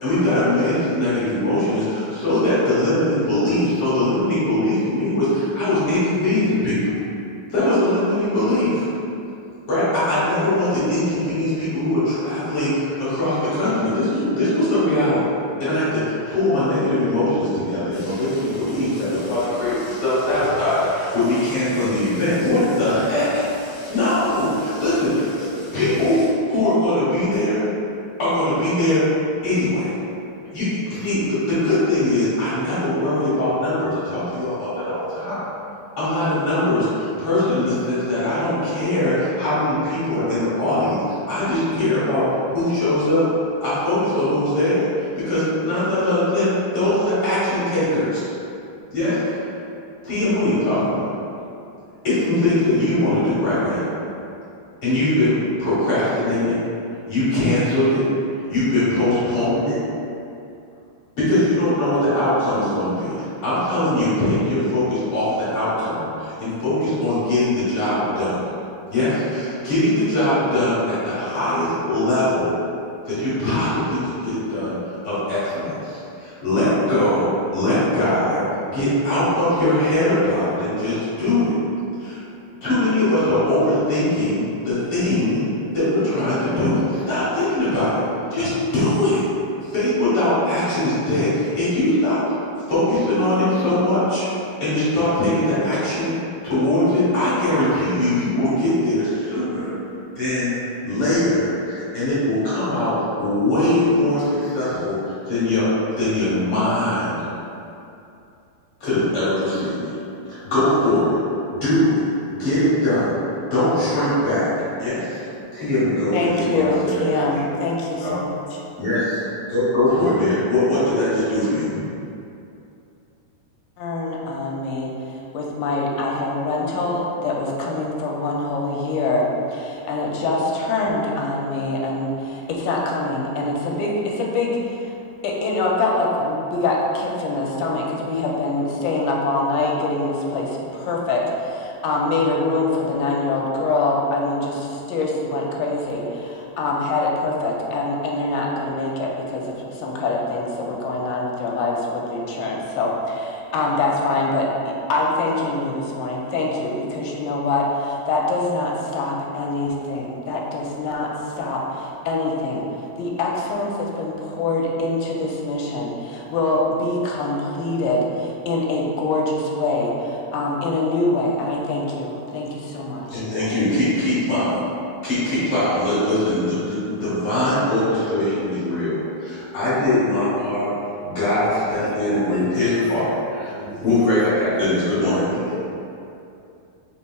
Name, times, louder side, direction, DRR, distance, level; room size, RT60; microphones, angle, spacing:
voice 1, 0.0-6.8 7.5-8.9 9.7-15.2 15.6-23.4 23.9-26.2 26.5-27.6 28.2-29.1 29.4-29.9 30.5-35.4 36.0-43.3 43.6-44.9 45.2-48.3 48.9-49.4 50.0-51.0 52.0-53.9 54.8-56.6 57.1-58.1 58.5-59.8 61.2-63.2 63.4-68.4 68.9-72.5 73.1-74.8 75.0-81.5 82.0-82.2 82.6-85.4 85.7-88.0 88.3-89.3 89.7-92.4 92.7-94.3 94.6-96.1 96.4-99.7 100.1-105.7 106.0-107.2 108.8-109.8 110.3-111.1 111.6-112.0 112.3-113.2 113.5-114.5 114.8-115.2 115.5-117.0 117.3-117.4 118.0-118.1 118.8-119.2 119.5-121.8 173.1-174.6 175.0-180.7 181.0-183.6 183.8-185.3, left 1 dB, 55° left, -11 dB, 1.7 m, -21 dB
sound 1, 17.9-26.3, left 1 dB, 70° left, 2.6 m, -43 dB
voice 2, 116.1-118.6 123.8-134.9 135.2-161.1 161.4-162.6 163.0-173.2, left 2 dB, 85° left, -2 dB, 2.3 m, -24 dB
voice 3, 181.6-182.9 183.5-184.3 184.8-185.6, right 1 dB, 75° right, -12 dB, 1.5 m, -33 dB
5.1 x 4.1 x 2.3 m, 2.6 s
omnidirectional pair, 4.1 m